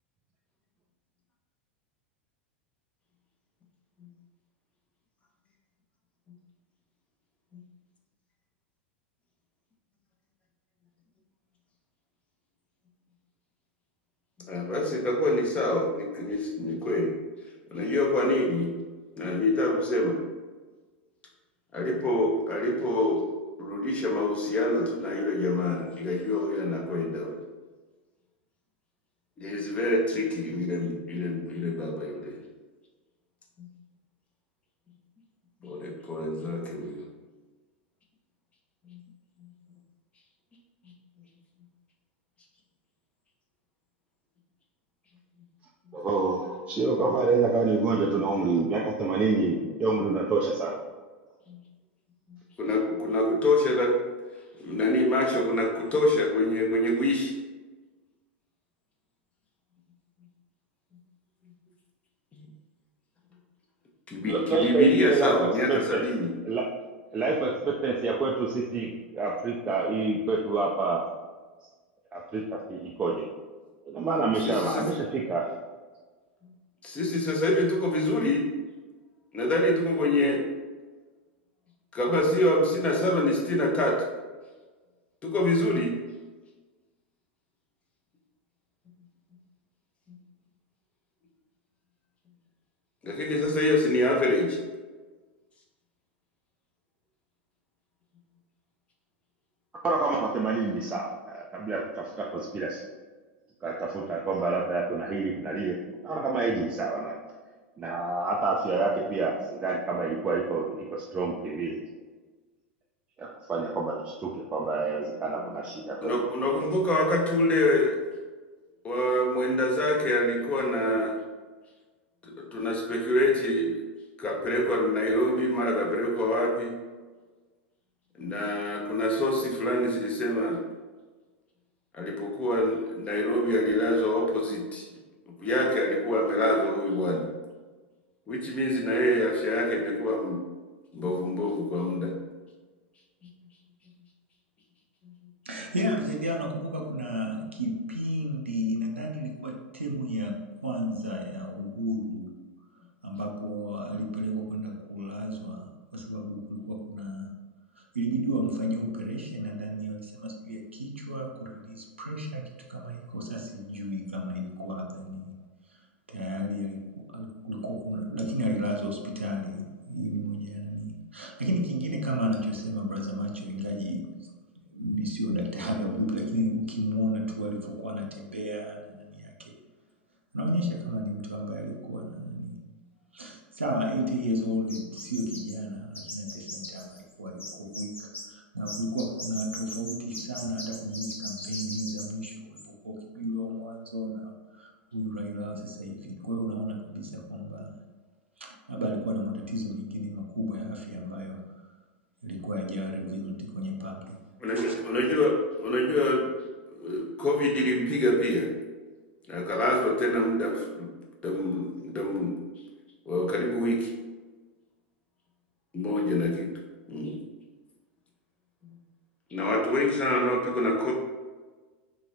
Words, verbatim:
Basi itakuwa ni sawa, ni, ni, ni kweli. Unajua kwa nini? Na nitaka kusema alipo aliporudisha mahusiano na yule jamaa, nikajua huyu anakwenda. It is very tricky yule yule yule baba yule. Pole pole zake huyo. Oh, sio kama anaweza kama ni mgonjwa tuna umri miaka themanini, ndio umri unatosha sana. Kuna kuna kutosha na nani macho, kuna kutosha kwenye kwenye kuishi. Kibibilia sawa miaka sabini. Life expectancy ya kwetu sisi Afrika, hii kwetu hapa Afrika ikoje? Kwa maana amesha ameshafika. Sisi sasa hivi tuko vizuri, nadhani tuko kwenye kama sio hamsini na saba ni sitini na tatu. Tuko vizuri. Lakini sasa hiyo si ni average. Kwa kama kwa themanini ni sawa, kabla ya kutafuta conspiracy. Tukatafuta kwamba labda kuna hili kuna lile. Naona kama hili ni sawa na na hata afya yake pia sidhani kama ilikuwa iko iko strong vile ya kufanya kwamba tushtuke kwamba inawezekana kuna shida. Unakumbuka wakati ule wa mwenda zake alikuwa na tuna speculate kapelekwa Nairobi, mara kapelekwa wapi, na kuna source fulani zilisema alipokuwa Nairobi alilazwa opposite yake, alikuwa amelazwa huyu bwana, which means na yeye afya yake imekuwa mbovu mbovu kwa muda. Yeah, ndio nakumbuka kuna kipindi nadhani ilikuwa timu ya kwanza ya Uhuru ambapo alipelekwa kwenda kulazwa kwa sababu kulikuwa kuna ilibidi wamfanyie operation, nadhani walisema sijui ya kichwa ku release pressure kitu kama hiko. Sasa sijui kama ilikuwa labda ni tayari alikuwa kuna, lakini alilazwa hospitali ili moja nani. Lakini kingine kama anachosema brother Macho, ingaji mimi sio daktari au vipi, lakini ukimuona tu alivyokuwa anatembea na nani yake anaonyesha kama ni mtu ambaye alikuwa na nani. Sawa, eighty years old sio kijana, lakini at the same time alikuwa yuko weak. Na kulikuwa kuna tofauti sana hata kwenye hizi kampeni za mwisho ulipokuwa ukipigwa mwanzo na huyu Raila sasa hivi. Kwa hiyo unaona kabisa kwamba labda alikuwa na matatizo mengine makubwa ya afya ambayo ilikuwa hajawa revealed kwenye public. Unajua unajua COVID ilimpiga pia, na akalazwa tena muda muda wa karibu wiki moja na kitu. Mm. Na watu wengi sana wanaopigwa na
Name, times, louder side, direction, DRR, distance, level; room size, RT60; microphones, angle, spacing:
voice 1, 14.5-17.1 17.7-18.7 19.2-20.2 21.7-23.3 23.6-27.4 29.4-32.4 33.6-33.7 35.6-37.1 38.9-39.0 51.5-51.6 52.3-54.0 54.6-57.3 62.3-62.5 64.1-66.3 74.4-74.8 76.4-76.5 76.8-78.4 79.3-80.4 81.9-84.0 85.2-86.0 90.1-90.2 93.0-94.6 116.0-118.0 118.8-121.2 122.2-123.7 124.2-126.8 128.2-130.6 131.9-134.9 135.3-137.3 138.3-140.4 140.9-142.1 145.0-145.1 204.4-206.3 206.7-208.5 209.3-210.9 211.2-212.3 213.1-213.9 215.7-216.5 216.9-217.2 218.6-218.8 219.3-220.9, left 1 dB, 20° left, -1 dB, 0.7 m, -26 dB
voice 2, 45.9-50.7 64.3-66.0 66.4-66.6 67.1-71.0 72.1-72.4 72.7-73.2 73.8-75.5 99.8-102.8 103.6-107.2 107.8-111.8 113.2-116.3 116.6-116.7, right 3 dB, 20° right, -3 dB, 0.4 m, -28 dB
voice 3, 145.5-152.3 153.0-157.3 157.8-162.4 162.7-165.3 166.1-166.8 167.1-174.3 174.7-179.5 180.3-182.6 183.1-187.9 188.3-197.8 198.4-201.4 202.2-204.2 204.6-204.7, equal, 80° right, 1 dB, 0.5 m, -32 dB
sound 1, 184.7-185.5 185.9-187.1 187.4-188.2 188.6-192.3 192.6-192.7, left 1 dB, 85° left, 0.7 m, -39 dB
3.0 x 2.9 x 2.6 m, 1.3 s
figure-of-eight pair, 85°, 6 cm